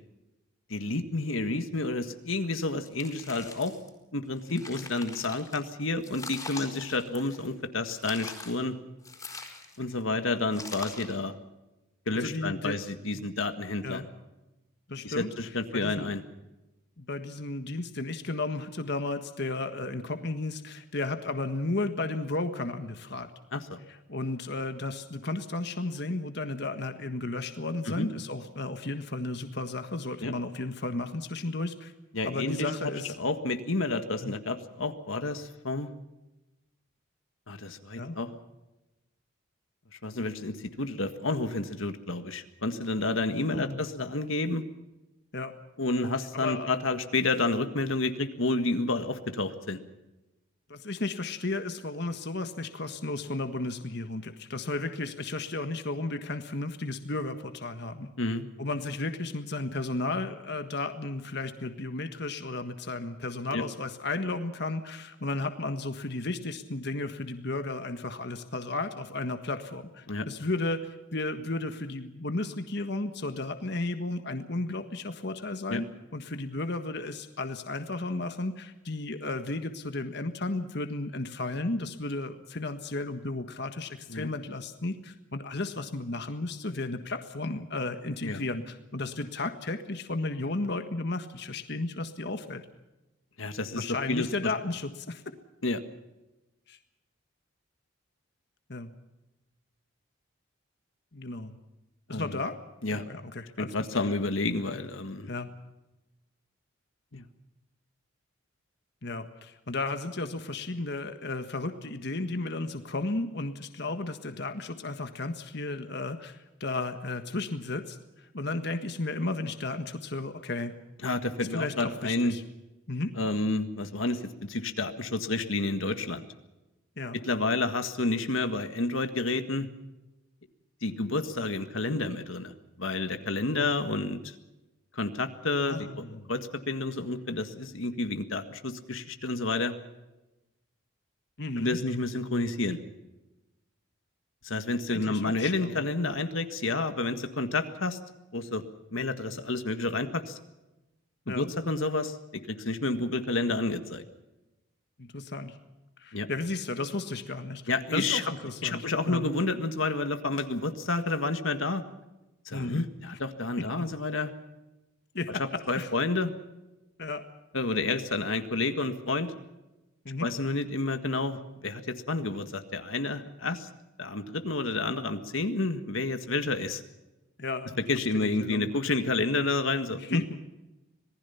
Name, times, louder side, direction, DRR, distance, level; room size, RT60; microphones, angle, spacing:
voice 1, 0.7-3.7 4.1-8.8 9.8-11.4 12.1-14.1 15.0-16.2 23.5-23.8 27.9-28.1 30.2-30.3 32.1-32.9 33.2-35.9 37.5-38.3 40.0-44.6 45.8-49.8 58.2-58.5 63.5-63.6 70.1-70.3 75.7-75.8 84.1-84.3 88.2-88.4 93.4-94.3 95.6-95.8 102.1-102.4 102.8-103.0 103.6-105.3 107.1-107.2 121.0-122.3 123.2-126.3 127.1-129.7 130.8-134.3 134.9-139.7 141.6-142.8 144.4-148.0 148.3-150.4 151.3-154.0 156.1-156.3 157.7-158.2 158.6-161.8 162.4-164.3 165.4-166.3 167.5-169.3 170.2-173.7 174.0-176.8 177.9-180.2, left 3 dB, 80° left, 8 dB, 1.7 m, -30 dB
sound 1, 2.8-3.9 4.3-5.6 6.0-7.5 7.9-8.6 9.0-9.9 10.5-11.2, left 3 dB, 15° left, 4.4 m, -43 dB
voice 2, 12.1-12.8 13.1-13.2 13.8-14.0 14.9-16.1 17.0-23.3 24.1-31.9 32.2-33.1 34.2-34.3 38.0-38.2 43.2-43.8 45.3-45.5 46.3-46.7 50.7-58.1 58.6-75.8 76.1-92.6 93.8-95.2 96.7-96.8 98.7-98.9 101.1-101.6 102.1-102.6 102.9-104.0 105.3-105.5 109.0-120.7 121.5-122.4 122.9-123.1 127.0-127.2 133.6-133.7 135.6-136.3 141.4-141.8 144.9-145.9 151.3-151.5 155.0-155.6 156.0-157.6 157.9-159.3 162.5-162.8 163.8-163.9 165.1-165.9 167.0-167.2 170.0-170.3 177.4-178.7 180.0-180.2, left 2 dB, 55° left, 7 dB, 1.6 m, -34 dB
26.5 x 19.5 x 5.7 m, 1.0 s
head